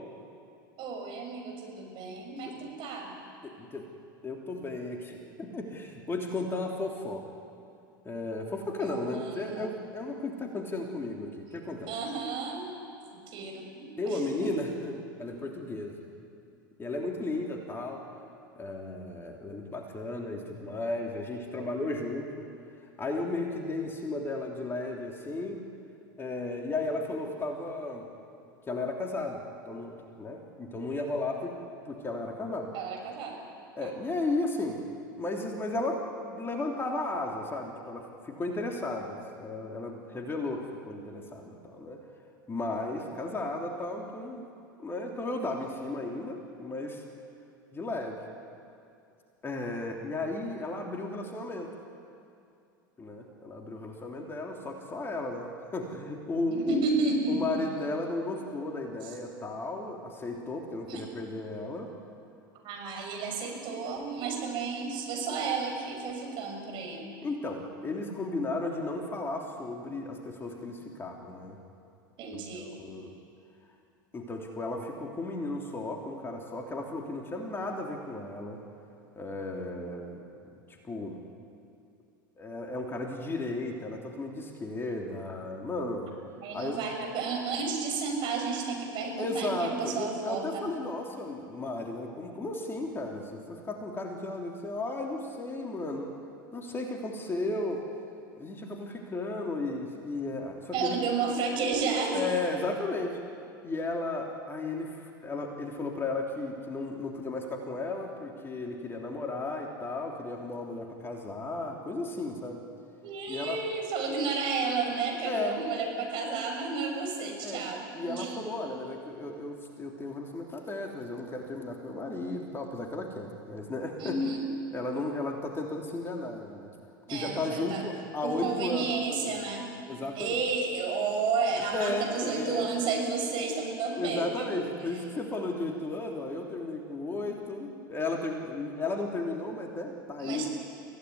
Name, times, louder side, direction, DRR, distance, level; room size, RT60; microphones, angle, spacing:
voice 1, 0.8-3.1 8.8-9.7 11.9-12.7 13.3-14.5 32.7-33.4 33.8-33.9 56.5-57.4 60.9-61.0 62.6-67.1 72.2-72.7 86.4-90.7 100.7-102.2 113.0-118.5 124.0-124.4 127.1-127.8 128.2-129.7 130.1-134.5 140.2-140.6, right 4 dB, 45° right, 2 dB, 6.4 m, -32 dB
voice 2, 3.4-3.9 4.2-7.3 8.0-11.9 14.0-14.9 15.2-16.0 16.8-18.0 18.6-22.5 23.0-25.7 26.2-28.1 28.7-31.5 31.8-32.7 33.7-34.8 35.2-42.0 42.5-44.5 44.8-47.0 47.7-48.2 49.4-51.7 53.0-56.8 57.3-61.9 67.2-71.6 72.3-73.1 74.1-78.6 79.1-80.2 80.8-81.2 82.4-86.2 86.5-86.8 89.2-96.1 96.5-97.8 98.4-101.0 102.1-103.2 103.6-112.6 113.3-113.6 115.2-115.6 117.4-117.7 117.9-124.2 124.7-126.7 127.1-129.4 129.9-130.4 131.6-132.7 134.0-140.5, left 2 dB, 20° left, 1 dB, 3.4 m, -34 dB
25.5 x 16.5 x 9.8 m, 2.5 s
figure-of-eight pair, 80°, 11 cm